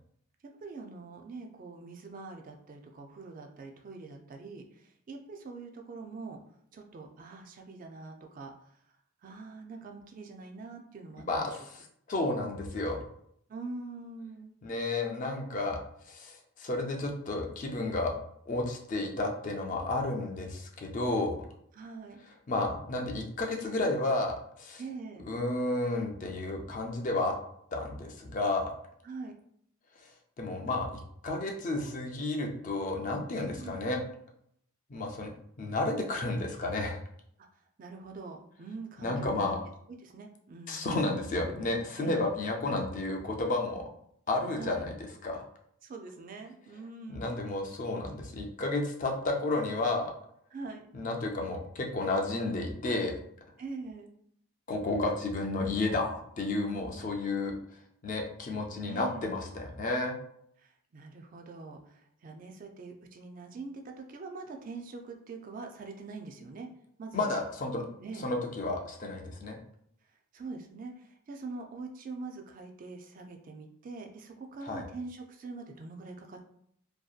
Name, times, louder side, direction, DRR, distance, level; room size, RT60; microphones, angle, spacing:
voice 1, 0.4-6.4 6.7-8.8 9.2-11.6 13.5-14.5 21.7-22.2 24.8-25.2 29.0-29.3 33.5-33.8 37.8-39.6 39.9-40.9 42.0-42.3 44.5-44.9 45.8-47.3 50.5-50.9 53.6-54.1 58.8-59.3 60.6-66.7 67.0-67.3 68.0-68.3 70.3-76.5, right 3 dB, 40° right, 3 dB, 0.3 m, -44 dB
voice 2, 12.1-13.0 14.6-15.8 16.1-18.1 18.5-21.4 22.5-24.8 25.2-27.3 27.7-28.7 30.4-34.0 34.9-35.3 35.6-37.0 39.0-39.6 40.7-43.8 44.3-44.9 45.2-45.4 47.1-50.1 50.9-53.2 54.7-57.5 58.0-60.2 67.1-67.9 68.2-69.6 74.6-74.8, left 2 dB, 35° left, 2 dB, 0.4 m, -32 dB
2.6 x 2.1 x 2.3 m, 0.69 s
head